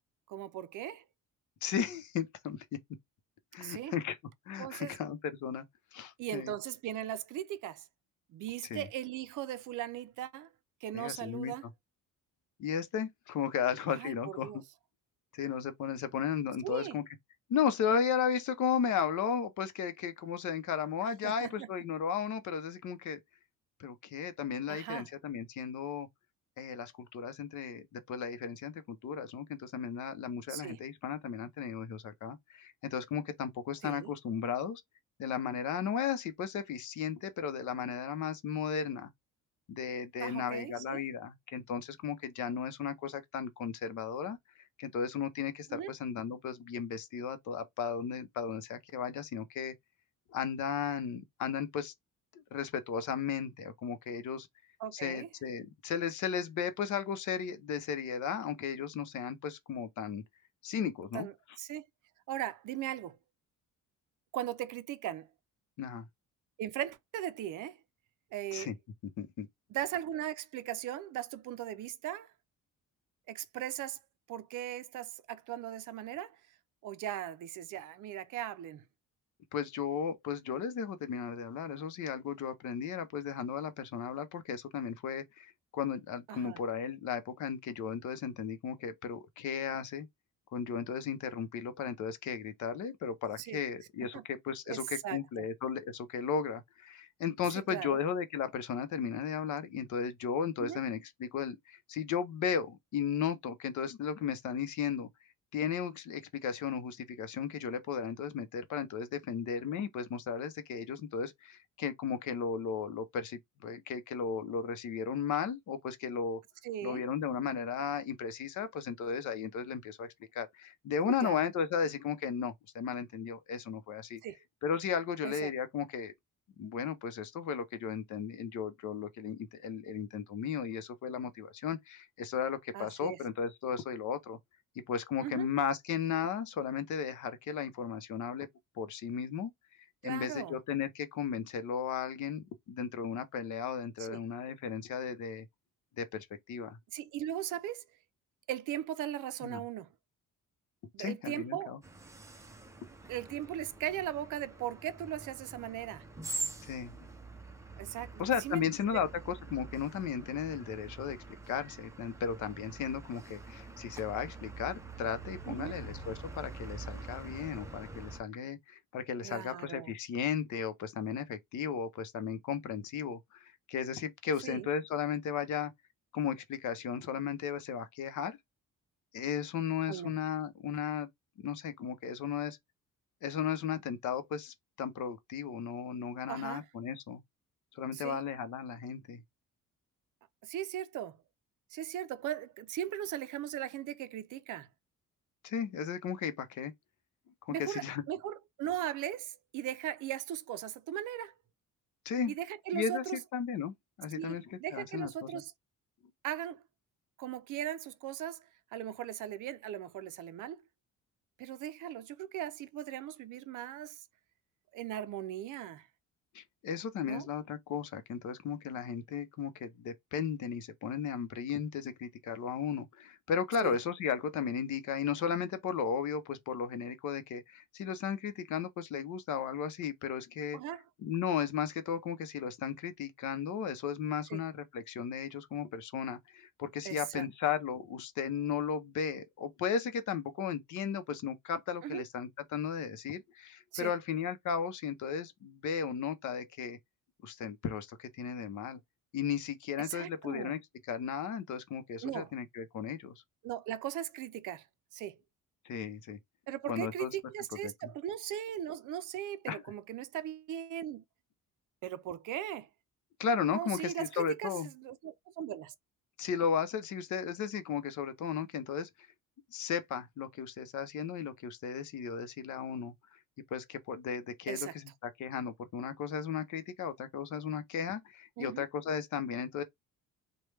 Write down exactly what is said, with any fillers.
¿Cómo por qué? Sí, también. Sí, Como entonces cada persona. y Sí. entonces vienen las críticas. Sí. ¿Viste el hijo de fulanita que Sí, no así saluda? mismito. ¿Y este? Como que algo así, Ay, ¿no? por Como Dios. sí, no se ponen se ponen entonces como Sí. que: "No, usted hubiera visto cómo me habló, pues que que cómo se encaramó allá y pues lo ignoró a uno", pero es así como que, ¿pero qué? También la Ajá. diferencia también siendo, eh, las culturas entre después la diferencia entre culturas, ¿no? Que entonces también la la mucha de la Sí. gente hispana también han tenido hijos acá. Entonces, como que tampoco están Sí. acostumbrados de la manera, no voy a decir, pues, eficiente, pero de la manera más moderna de de Ah, okey, navegar la sí. vida, que entonces como que ya no es una cosa tan conservadora, que entonces uno tiene que estar, Ujú. pues, andando, pues, bien vestido a toda para donde para donde sea que vaya, sino que andan andan, pues, respetuosamente, o como que ellos se Okey. se se les se les ve, pues, algo serie de seriedad, aunque ellos no sean, pues, como tan cínicos, ¿no? Tan sí. Ahora, dime algo cuando te critican Ajá. enfrente de ti, ¿eh? Sí. Eh, ¿das alguna explicación? ¿Das tu punto de vista? ¿Expresas por qué estás actuando de esa manera? ¿O ya dices: "Ya, mira, que hablen"? Pues yo pues yo les dejo terminar de hablar. Eso sí, algo yo aprendí era, pues, dejando a la persona hablar, porque eso también fue cuando, ah, como Ajá. por ahí la época en que yo entonces entendí como que, pero, ¿qué hace con yo entonces interrumpirlo para entonces, qué, gritarle? ¿Pero para Sí, qué? ¿Y eso qué, pues, eso qué exacto. cumple? ¿Eso le eso qué logra? Entonces, Sí, pues, yo claro. dejo de que la persona termine de hablar y entonces yo entonces Ujú. también explico el si yo veo y noto que entonces lo que me están diciendo tiene ux explicación o justificación que yo le podrá entonces meter para entonces defenderme y, pues, mostrarles de que ellos entonces que como que lo lo lo perci que que lo lo recibieron mal o, pues, que lo lo Sí. vieron de una manera imprecisa, pues, entonces ahí entonces le empiezo a explicar. De una no Ya. voy entonces a decir como que: "No, usted malentendió, eso no fue así". Sí. Pero sí algo yo le diría Exacto. como que: "Bueno, pues, esto fue lo que yo entendí, yo yo lo que el inte el el intento mío y eso fue la motivación. Esto era lo que Así pasó, pero es. entonces todo esto y lo otro". Y, pues, como que Ujú. más que nada, solamente dejar que la información hable por sí mismo, en vez de yo Claro. tener que convencerlo a alguien dentro de una pelea o dentro de Sí. una diferencia de de de perspectiva. Sí, y luego, ¿sabes? El tiempo da la razón a Ujú. uno. Sí, El al fin y al tiempo cabo. el tiempo les calla la boca de por qué tú lo hacías de esa manera. Sí. O Exacto. sea, Sí me también siendo la dice otra cosa, como que uno también tiene el derecho de explicarse, tan pero también siendo como que si se va a explicar, trate y Ujú. póngale el esfuerzo para que le salga bien o para que le salga para que le salga, pues, Claro. eficiente o, pues, también efectivo o, pues, también comprensivo. Que es decir, que usted Sí. entonces solamente vaya como explicación, solamente se va a quejar, eso no es Ujú. una una, no sé, como que eso no es eso no es un atentado, pues, tan productivo, no no gana nada Ajá. con eso. Solamente va a Sí. alejar a la gente. Sí, es cierto. Sí, es cierto. Cua siempre nos alejamos de la gente que critica. Sí, es de como que, ¿y para qué? Como que Mejor sí ya mejor no hables y deja y haz tus cosas a tu manera. Sí, Y deja que y los es así otros también, ¿no? Así también sí, es que se deja que hacen las los cosas. otros hagan como quieran sus cosas, a lo mejor les sale bien, a lo mejor les sale mal, pero déjalos. Yo creo que así podríamos vivir más en armonía. Eso también es ¿No? la otra cosa, que entonces como que la gente como que dependen y se ponen de hambrientos de criticarlo a uno. Pero claro, Sí. eso sí algo también indica, y no solamente por lo obvio, pues, por lo genérico de que si lo están criticando, pues, le gusta o algo así, pero es que Ajá. no, es más que todo como que si lo están criticando, eso es más Sí. una reflexión de ellos como persona, porque si a Exacto. pensarlo usted no lo ve, o puede ser que tampoco entienda o, pues, no capta lo que le Ujú. están tratando de decir, pero al Sí. fin y al cabo, si entonces ve o nota de que usted, pero, ¿esto qué tiene de mal? Y ni siquiera entonces le pudieron Exacto. explicar nada, entonces como que eso ya No. tiene que ver con ellos. No, la cosa es criticar, sí. Sí, sí, ¿Pero por qué cuando eso es, pues, criticas esto? incorrecto. Pues no sé, no no sé, pero como que no está bien. ¿Pero por qué? Claro, ¿no? No, Como que sí, sí, las sobre críticas todo no no son buenas. si lo va a hacer, si usted es decir, como que sobre todo, ¿no? Que entonces sepa lo que usted está haciendo y lo que usted decidió decirle a uno, y pues que por de de qué es lo que se Exacto. está quejando, porque una cosa es una crítica, otra cosa es una queja, y otra Ujú. cosa es también entonces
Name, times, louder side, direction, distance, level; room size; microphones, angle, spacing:
voice 1, 0.3-1.0 3.6-4.0 4.6-4.9 6.2-7.9 8.3-10.5 10.8-11.6 13.9-14.6 16.6-17.0 21.2-21.7 24.7-25.1 30.5-30.8 33.8-34.1 40.2-41.0 45.7-45.9 54.8-55.3 61.1-61.9 62.3-63.2 64.3-65.3 66.6-67.8 68.3-68.7 69.7-72.3 73.3-74.0 74.3-76.4 76.8-78.9 86.3-86.6 93.4-93.6 94.1-94.2 94.7-95.5 97.5-98.0 100.6-100.8 116.6-117.0 121.2-121.4 124.2-124.4 125.2-125.5 132.7-133.2 135.2-135.5 140.0-140.6 144.0-144.2 146.9-147.8 148.5-149.9 150.9-151.7 153.1-156.1 157.8-158.7 158.9-159.0 165.5-165.8 169.2-169.9 174.4-174.7 179.9-180.1 186.3-186.6 187.9-188.2 190.4-191.2 191.7-194.7 197.5-201.3 202.3-203.2 204.2-205.5 206.2-206.6 207.2-208.4 208.7-210.6 211.4-214.0 214.7-215.9 217.0-217.3 223.6-223.8 230.5-230.8 234.3-234.4 236.8-237.3 241.8-242.0 243.7-243.9 249.8-250.6 252.0-252.3 253.4-254.7 254.9-255.2 256.5-261.0 261.8-262.7 263.5-265.7 274.5-274.7 278.4-278.6, right 12 dB, 65° right, 0.4 m, -38 dB
voice 2, 1.6-2.7 3.5-4.2 4.5-5.7 5.9-6.5 8.7-8.9 10.9-11.5 12.6-14.6 15.3-17.0 17.5-23.2 23.8-26.1 26.6-34.8 35.2-39.1 39.7-44.4 44.8-49.7 50.3-51.9 52.3-54.5 54.9-60.2 60.6-61.3 65.8-66.1 68.5-68.7 69.2-69.5 79.5-90.1 90.5-105.1 105.5-116.4 116.8-124.2 124.6-126.1 126.6-134.4 134.8-138.5 138.8-139.5 140.0-145.5 146.0-146.8 149.4-149.6 151.0-151.8 156.6-157.1 158.2-161.2 161.5-175.7 176.1-178.4 179.1-181.1 181.4-182.6 183.2-187.2 187.7-189.2 195.4-196.7 197.5-198.0 202.1-202.3 202.7-205.4 216.3-230.6 231.0-246.8 247.2-248.8 249.1-250.6 250.9-253.1 255.6-256.2 256.7-257.1 257.6-257.7 259.5-259.6 263.2-264.7 266.2-268.9 269.5-273.2 273.5-279.6, left 7 dB, 60° left, 0.6 m, -35 dB
sound 1, 151.8-168.2, right 3 dB, 10° right, 0.5 m, -45 dB
3.1 x 2.2 x 3.2 m
cardioid pair, 140°, 33 cm